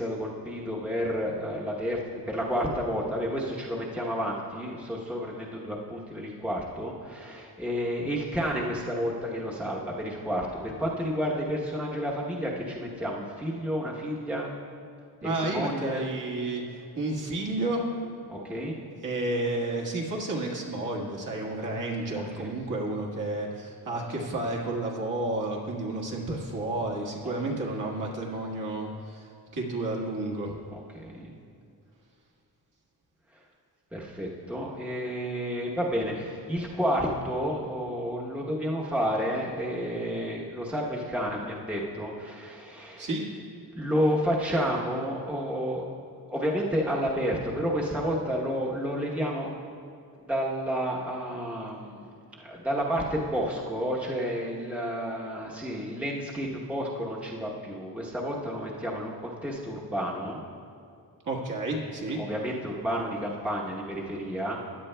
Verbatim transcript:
stato colpito per, eh, la terza, per la quarta volta. Vabbè, questo ce lo mettiamo avanti, sto solo prendendo due appunti per il quarto. E, e il cane questa volta che lo salva per il quarto. Per quanto riguarda i personaggi della famiglia, che ci mettiamo? Un figlio, una figlia? Ah, io metterei un figlio. Ok. E, sì, forse un ex moglie, sai, un ranger, okay. Comunque uno che ha a che fare col lavoro, quindi uno sempre fuori, sicuramente non ha un matrimonio che dura a lungo. Ok. Perfetto. E, va bene. Il quarto oh, lo dobbiamo fare, eh, lo salva il cane, abbiamo detto. Sì. Lo facciamo... Oh, ovviamente all'aperto, però questa volta lo, lo leviamo dalla, uh, dalla parte bosco, cioè il, uh, sì, il landscape bosco non ci va più, questa volta lo mettiamo in un contesto urbano, ok, sì. Ovviamente urbano di campagna, di periferia,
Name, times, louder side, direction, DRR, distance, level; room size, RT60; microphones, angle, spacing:
voice 1, 0.0-2.0 2.3-14.5 15.3-16.0 18.3-18.7 22.4-22.5 27.2-27.5 30.7-31.3 33.9-43.1 43.7-45.8 46.3-49.5 50.2-60.4 62.1-64.6, equal, 5° right, -3 dB, 0.9 m, -31 dB
voice 2, 15.2-16.6 17.0-17.8 19.0-29.3 29.5-30.5 43.0-43.3 61.2-62.2, right 2 dB, 55° right, -1 dB, 1.6 m, -31 dB
16.0 x 10.5 x 2.2 m, 2.4 s
wide cardioid pair, 160°, 37 cm